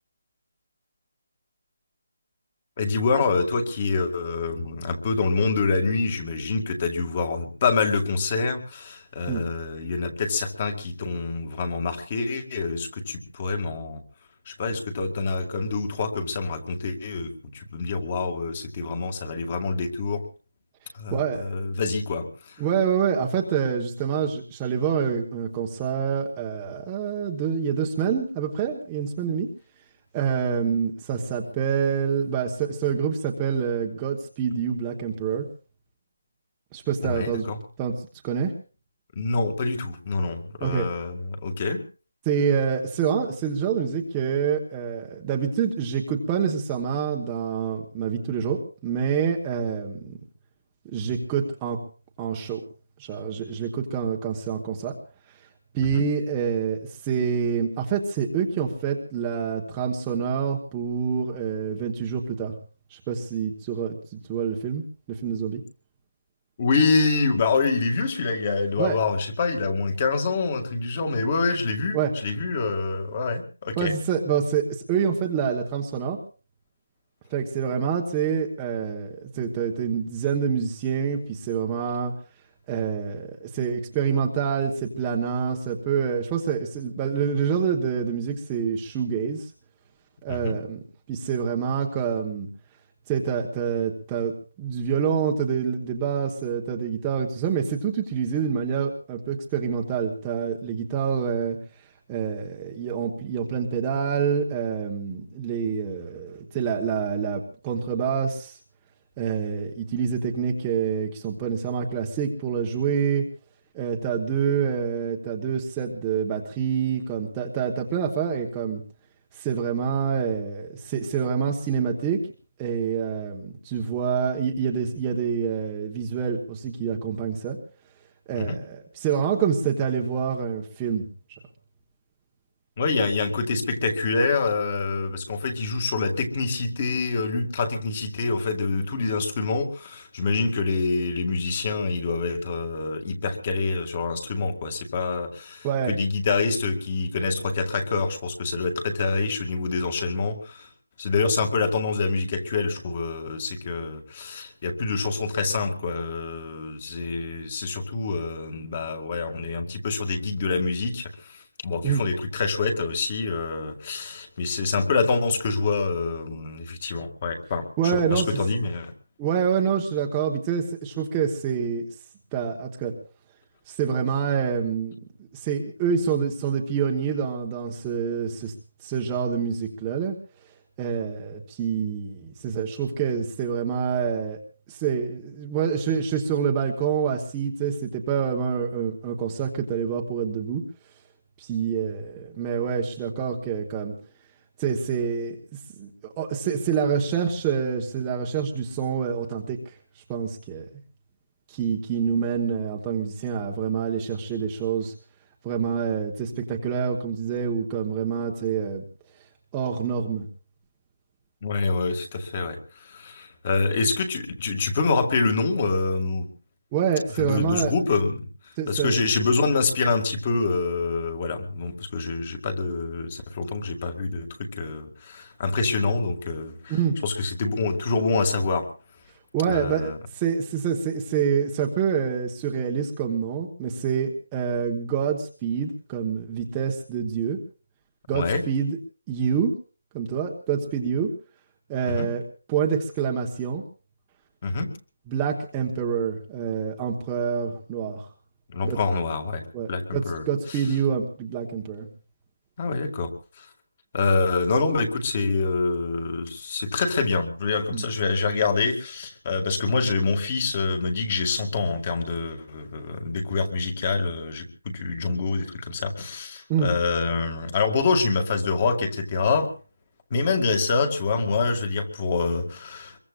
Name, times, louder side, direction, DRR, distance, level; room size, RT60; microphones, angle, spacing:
voice 1, 2.8-14.0 14.5-20.2 20.9-22.6 37.0-37.6 39.2-41.8 55.9-56.0 66.6-73.9 90.3-90.6 128.3-128.6 132.8-150.7 151.0-167.7 167.9-168.9 211.4-216.3 217.2-218.3 218.7-228.7 229.5-230.0 238.1-238.4 241.8-242.1 244.4-244.7 248.5-249.4 249.7-250.6 252.6-253.1 253.4-253.5 253.9-269.5 270.1-273.0, left 4 dB, 25° left, 6 dB, 2.2 m, -26 dB
voice 2, 21.1-21.6 22.6-29.5 30.1-35.5 36.7-37.5 37.8-37.9 38.2-38.5 40.6-40.9 42.2-50.2 50.8-51.8 52.2-52.6 53.0-55.0 55.3-55.4 55.7-62.5 62.9-65.6 68.8-69.0 71.9-72.1 73.8-76.2 77.3-82.1 82.7-89.5 90.2-90.8 91.1-92.5 93.1-108.6 109.2-113.2 113.7-118.8 119.3-122.2 122.6-127.6 128.3-131.1 145.6-146.0 161.8-162.0 167.8-168.4 169.2-171.9 172.3-172.9 173.7-175.0 175.3-178.5 178.8-180.2 180.8-184.4 184.7-190.6 191.4-194.0 194.6-200.6 201.5-204.9 205.4-208.8 209.5-210.3 216.7-217.7 218.6-219.0 226.7-227.0 229.3-237.4 238.1-238.8 239.1-239.5 239.9-241.1 241.7-242.2 242.5-243.6 245.1-248.1 248.6-248.8 249.5-251.9 257.7-257.8 266.5-266.7, right 7 dB, 10° right, 1 dB, 1.2 m, -26 dB
25.5 x 22.5 x 2.5 m, 0.36 s
figure-of-eight pair, 175°, 0 cm